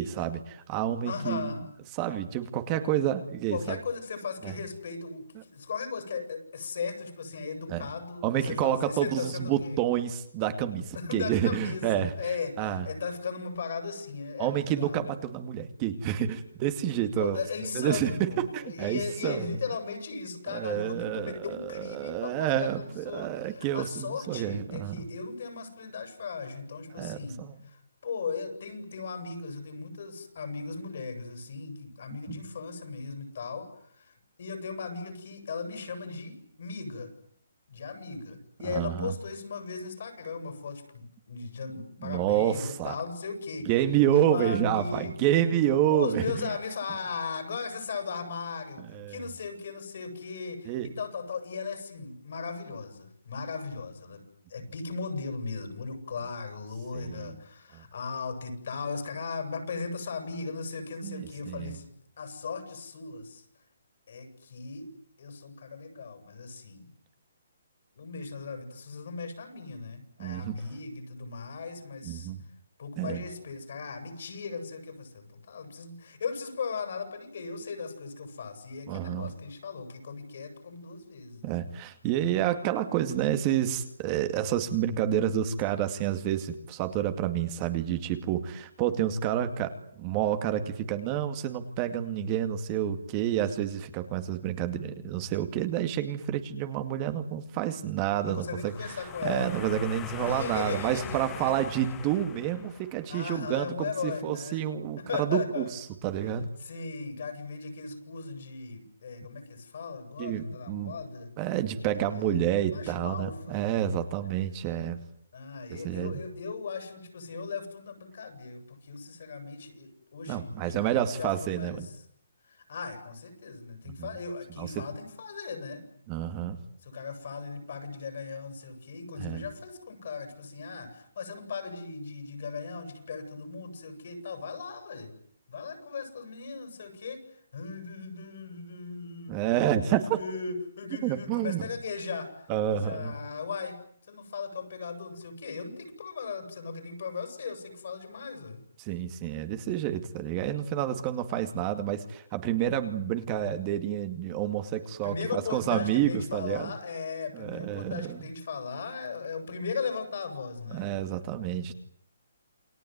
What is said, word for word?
sabe? A homem que, Aham. sabe? Tipo, qualquer coisa gay, Qualquer sabe? coisa que você faça que É. respeita, o que- qualquer coisa que é, é certo, tipo assim, é É. educado, Homem que você fala, coloca você, você todos tá os sendo gay. botões da camisa. Gay. Da camisa. É. É, é, Ah. tá ficando uma parada assim, é, é Homem que nunca complicado. bateu na mulher. Gay. Desse jeito, ó. É, é Desse- insano, pô. É E é, e é insano. literalmente isso. Caralho, eu nunca cometeu um crime com a mulher, eu não sou. É, é que eu A não sou sorte gay. é Aham. que eu não tenho a masculinidade frágil. Então, tipo É, assim, só. pô, eu tenho, tenho amigas, eu tenho muitas amigas mulheres, assim, que, amiga de infância mesmo e tal. E eu tenho uma amiga que ela me chama de miga, de amiga. E aí ela Aham. postou isso uma vez no Instagram, uma foto, tipo, de, de parabéns e tal, Nossa. não sei o quê. Game over já, pai. Aí Game os over. meus amigos falam, ah, agora você saiu do armário, que não sei o que, não sei o que, e E, tal, tal, tal. E ela é assim, maravilhosa, maravilhosa. Ela é pique modelo mesmo, olho claro, loira, sim. alta e tal. E os caras, ah, me apresenta sua amiga, não sei o que, não sei o Sim, que. Eu falei sim. assim, a sorte suas é que eu sou um cara legal, mas assim, não mexo nas vida, se vocês não mexem na minha, né? É Uhum, amiga e tudo mais, mas uhum. um pouco mais de É, respeito. Os caras, ah, mentira, não sei o que. Eu falei assim, então tá, eu não preciso, eu não preciso provar nada pra ninguém, eu sei das coisas que eu faço. E é aquele negócio que a aham. gente falou, quem come quieto, come duas vezes, né? É. E aí é aquela coisa, né? Esses, é, essas brincadeiras dos caras, assim, às vezes satura pra mim, sabe? De tipo, pô, tem uns caras, mó cara que fica, não, você não pega ninguém, não sei o quê, e às vezes fica com essas brincadeiras, não sei o quê, daí chega em frente de uma mulher, não faz nada, Não não consegue nem consegue, conversar com ela, é, não né? consegue nem desenrolar nada, mas pra falar de tu mesmo, fica te julgando Aham, o como se herói, fosse né? um, o cara do curso, tá ligado? Sim, cara que vende aqueles cursos de. É, como é que eles falam agora? De, Tá na hum, moda? é, de pegar mulher e tal, né? É, Machiavel. exatamente, é. Ah, Desse eu, jeito. eu, eu acho, tipo assim, eu levo tudo na brincadeira, porque eu, sinceramente, Não, hoje, mas é o melhor se vinte anos fazer, né, mano? atrás. Ah, é, com certeza, né? Tem que Uhum. fazer. Senão Quem você. fala tem que fazer, né? Aham. Se o cara fala, ele paga de garanhão, não sei o quê. Inclusive, eu É. já fiz com o cara, tipo assim, ah, mas você não paga de, de, de garanhão, de que pega todo mundo, não sei o quê e tal. Vai lá, velho. Vai lá e conversa com os meninos, não sei o quê. É. Começa a gaguejar. Aham. Ah, uai, você não fala que é o pegador, não sei o quê? Eu não tenho que provar nada pra você, não. Quem tem que provar é você. Eu sei que fala demais, velho. Sim, sim, é desse jeito, tá ligado? Aí no final das contas não faz nada, mas a primeira brincadeirinha de A homossexual que primeira faz com os oportunidade que tem de amigos, tá ligado? falar, é, a primeira oportunidade que tem de falar é, é o primeiro a levantar a voz, né? É, exatamente.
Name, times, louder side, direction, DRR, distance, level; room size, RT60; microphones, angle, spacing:
voice 1, 0.0-1.5 1.9-3.8 4.4-4.5 7.7-7.9 8.2-12.1 12.6-12.9 14.4-17.4 17.7-19.6 20.5-25.0 26.9-27.6 32.3-32.4 38.6-39.1 42.0-42.9 43.7-46.5 48.9-49.2 50.6-50.9 56.9-57.4 57.7-57.8 61.0-61.8 70.2-70.6 72.0-72.4 73.0-73.2 78.9-79.3 81.4-106.5 110.2-111.0 111.4-115.0 115.7-116.2 120.3-121.9 123.9-124.1 124.6-124.9 126.1-126.6 129.2-129.5 139.3-140.2 141.0-141.7 142.5-143.2 148.8-156.7 157.3-158.3 160.7-161.7, right 11 dB, 25° right, 8 dB, 2.2 m, -29 dB
voice 2, 1.0-1.6 3.5-9.8 10.9-15.0 17.2-27.4 27.7-37.1 37.7-45.3 45.9-54.2 54.5-61.9 62.2-63.4 64.1-64.9 65.2-66.9 67.9-72.3 72.8-81.6 98.2-99.7 100.2-101.5 103.1-104.6 105.0-105.7 106.6-111.3 111.9-113.7 115.3-121.8 122.5-125.8 126.8-135.1 135.5-137.2 137.5-139.4 139.7-143.8 144.1-148.6 155.0-160.9, left 5 dB, 60° left, 7 dB, 7.9 m, -37 dB
sound 1, 98.4-103.1, left 9 dB, 15° left, 1.8 m, -42 dB
29.0 x 20.0 x 9.6 m, 0.67 s
hypercardioid pair, 155°, 0 cm